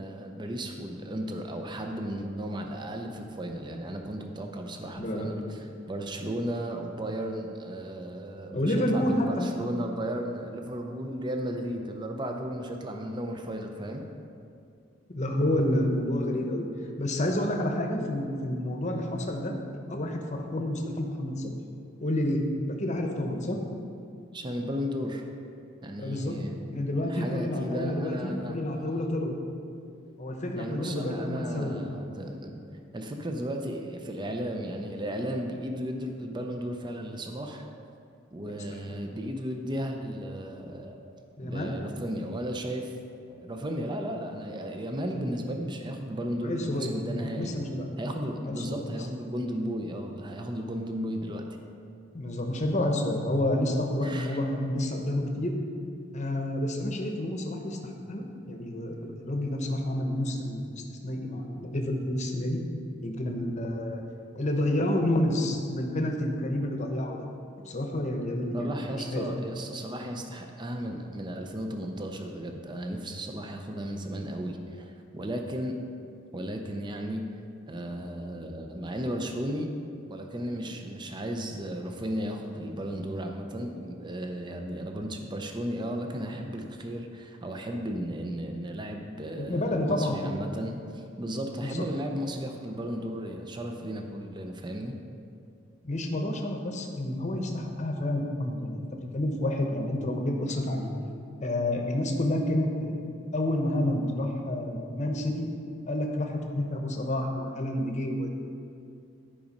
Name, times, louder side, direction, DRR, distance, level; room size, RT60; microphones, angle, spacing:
voice 1, 0.0-14.0 24.3-25.2 25.8-26.6 27.0-28.6 30.5-32.6 32.9-37.7 38.3-41.0 41.4-42.9 43.3-47.7 48.0-51.5 54.0-54.4 68.5-75.8 76.3-77.2 77.7-79.7 80.1-95.0, equal, 20° right, 3 dB, 0.6 m, -35 dB
voice 2, 5.0-5.3 8.5-9.5 15.1-16.7 17.0-19.5 19.9-21.6 22.0-23.6 26.0-26.4 26.7-29.3 30.2-31.8 38.5-38.6 41.4-41.7 45.1-45.3 46.4-47.9 48.5-48.9 52.1-55.6 56.1-57.8 58.1-62.6 63.0-64.0 64.3-67.3 67.7-68.8 69.1-69.2 89.4-90.2 91.6-91.9 95.8-98.9 99.1-100.9 101.4-103.0 103.3-105.5 105.9-108.3, left 1 dB, 35° left, 2 dB, 0.9 m, -29 dB
10.0 x 5.2 x 5.2 m, 2.4 s
head